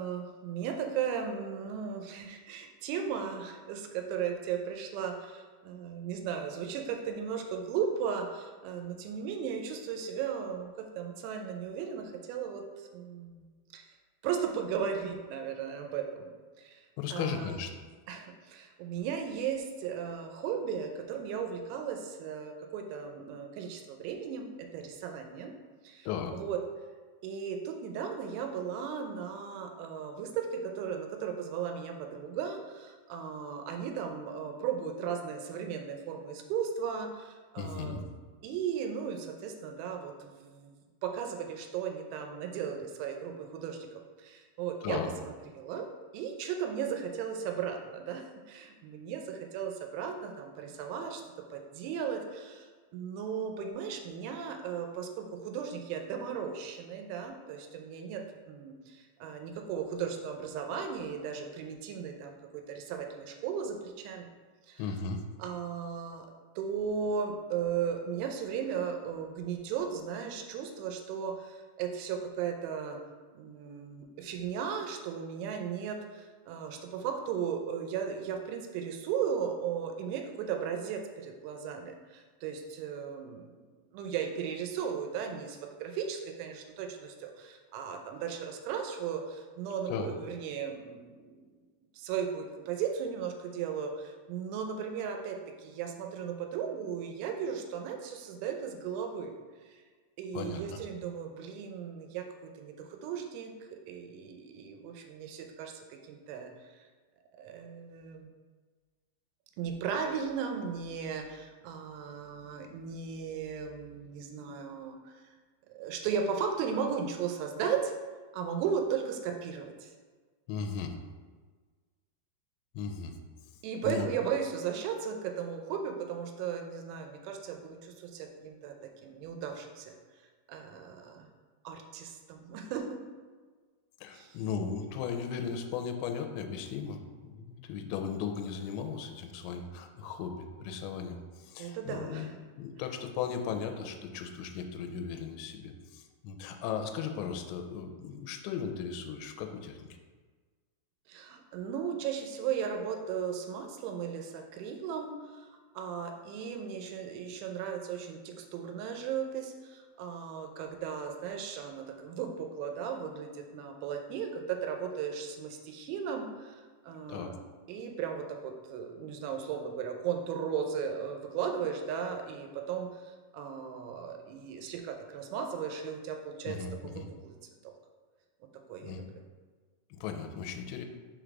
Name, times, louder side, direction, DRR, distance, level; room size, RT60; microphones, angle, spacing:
voice 1, 0.0-13.4 13.7-13.9 14.2-16.3 16.6-17.6 18.1-25.5 25.8-26.1 26.3-26.6 27.2-38.0 38.4-40.7 41.0-43.9 44.2-45.0 45.5-45.9 46.1-51.2 51.5-52.7 52.9-64.3 64.7-64.8 65.4-66.3 66.6-73.0 73.3-83.6 83.9-91.5 91.9-99.3 99.6-99.8 100.2-106.7 107.4-108.3 109.6-115.2 115.7-117.9 118.3-119.9 123.6-129.9 130.5-131.3 131.6-133.0 134.1-134.4 141.6-142.3 151.1-167.3 167.7-177.3 177.6-177.7 178.7-179.2, right 7 dB, 85° right, 4 dB, 3.0 m, -36 dB
voice 2, 17.0-17.7 26.1-26.4 37.6-38.0 44.8-45.1 64.8-65.2 89.9-90.1 100.3-100.6 120.5-120.9 122.7-123.2 123.8-124.1 134.0-142.3 142.6-149.9 167.1-167.3 176.5-177.1 178.8-179.0 179.9-180.9, left 6 dB, 85° left, 5 dB, 2.8 m, -36 dB
6.5 x 3.9 x 4.6 m, 1.4 s
omnidirectional pair, 5.3 m